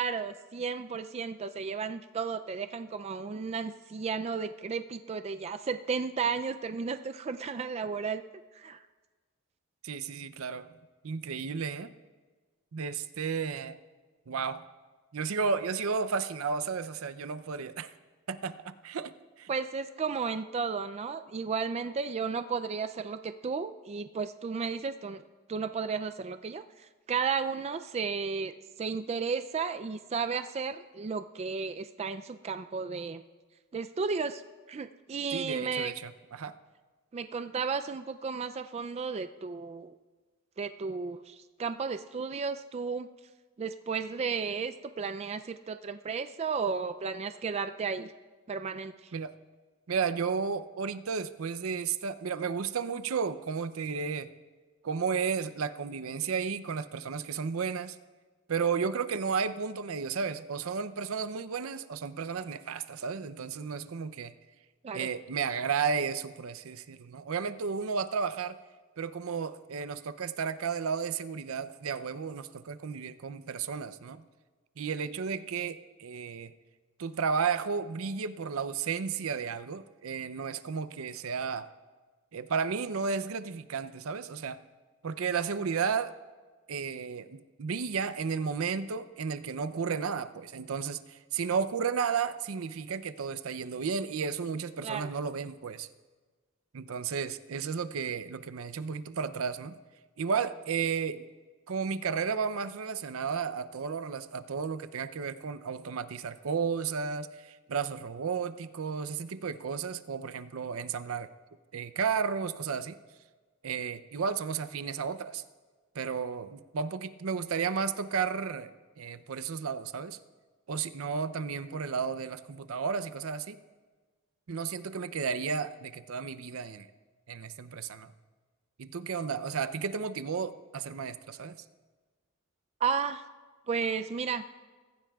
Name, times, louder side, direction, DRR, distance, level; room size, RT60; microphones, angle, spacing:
voice 1, 0.0-8.2 8.6-8.8 19.5-25.2 25.5-26.6 27.1-33.2 33.7-34.4 34.7-35.9 37.1-39.9 40.6-43.1 43.6-48.1 48.5-48.9 64.8-65.1 94.8-95.1 132.8-133.2 133.7-134.4, right 5 dB, 30° right, 9 dB, 0.3 m, -33 dB
voice 2, 9.8-10.7 11.0-11.9 12.7-13.8 14.3-14.6 15.1-17.9 18.3-19.1 19.4-19.5 35.3-36.5 49.1-49.3 49.9-54.3 54.8-58.0 58.5-64.3 64.9-68.6 69.0-74.2 74.8-76.5 77.0-81.7 82.3-84.6 85.0-86.1 86.7-95.9 96.7-99.7 100.2-101.3 101.7-111.3 111.7-113.0 113.6-115.4 115.9-118.7 119.0-120.2 120.7-123.6 124.5-126.9 127.3-128.1 128.8-131.6, right 6 dB, 75° right, 13 dB, 0.5 m, -33 dB
22.5 x 15.0 x 2.3 m, 1.3 s
head